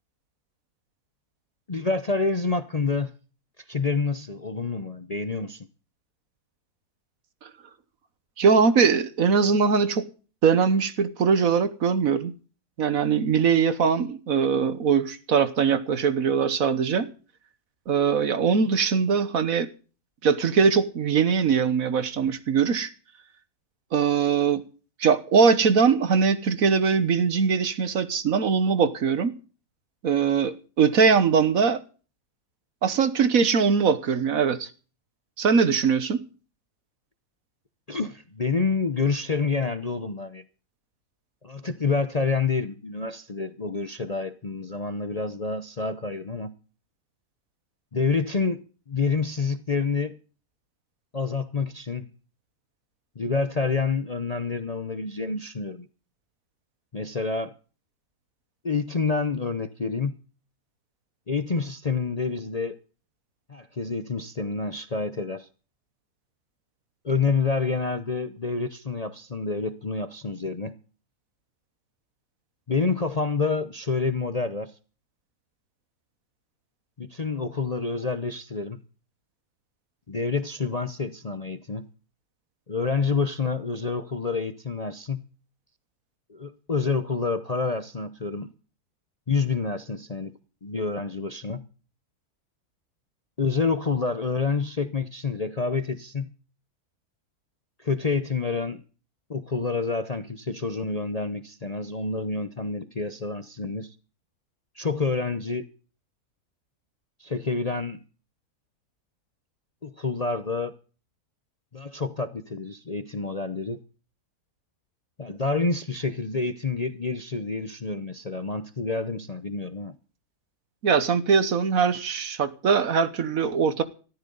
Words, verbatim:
Libertarianizm hakkında fikirlerin nasıl? Olumlu mu? Beğeniyor musun? Ya abi en azından hani çok denenmiş bir proje olarak görmüyorum. Yani hani Milley'e falan e, o taraftan yaklaşabiliyorlar sadece. E, ya onun dışında hani ya Türkiye'de çok yeni yeni yayılmaya başlanmış bir görüş. E, ya o açıdan hani Türkiye'de böyle bilincin gelişmesi açısından olumlu bakıyorum. E, öte yandan da aslında Türkiye için olumlu bakıyorum ya, evet. Sen ne düşünüyorsun? Benim görüşlerim genelde olumlu. Hani artık libertaryen değilim. Üniversitede o görüşe daha yakınım. Zamanla biraz daha sağa kaydım ama devletin verimsizliklerini azaltmak için libertaryen önlemlerin alınabileceğini düşünüyorum. Mesela eğitimden örnek vereyim. Eğitim sisteminde bizde herkes eğitim sisteminden şikayet eder. Öneriler genelde devlet şunu yapsın, devlet bunu yapsın üzerine. Benim kafamda şöyle bir model var. Bütün okulları özelleştirelim. Devlet sübvanse etsin ama eğitimi. Öğrenci başına özel okullara eğitim versin. Ö- Özel okullara para versin atıyorum. yüz bin versin senelik bir öğrenci başına. Özel okullar öğrenci çekmek için rekabet etsin. Kötü eğitim veren okullara zaten kimse çocuğunu göndermek istemez. Onların yöntemleri piyasadan silinir. Çok öğrenci çekebilen okullarda daha çok taklit edilir eğitim modelleri. Yani Darwinist bir şekilde eğitim ge- gelişir diye düşünüyorum mesela. Mantıklı geldi mi sana bilmiyorum ama. Ya sen piyasanın her şartta her türlü ortak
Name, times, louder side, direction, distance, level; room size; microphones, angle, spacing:
voice 1, 1.7-3.1 3.6-5.7 37.9-40.4 41.4-46.5 47.9-50.2 51.1-52.1 53.2-55.9 56.9-57.5 58.6-60.1 61.3-62.8 63.5-65.5 67.0-70.8 72.7-74.7 77.0-78.8 80.1-81.9 82.7-85.2 86.3-88.5 89.3-90.3 90.6-91.7 93.4-96.3 97.8-98.8 99.3-103.9 104.8-105.7 107.2-108.0 109.8-110.7 111.7-113.8 115.2-119.9, left 4 dB, 35° left, 0.7 m, -28 dB
voice 2, 8.4-10.1 10.4-12.3 12.8-17.1 17.9-19.7 20.2-22.9 23.9-24.7 25.0-29.3 30.0-31.8 32.8-34.7 35.4-36.2 120.8-123.8, right 6 dB, 65° right, 1.5 m, -21 dB
18.5 x 14.0 x 4.0 m
omnidirectional pair, 1.6 m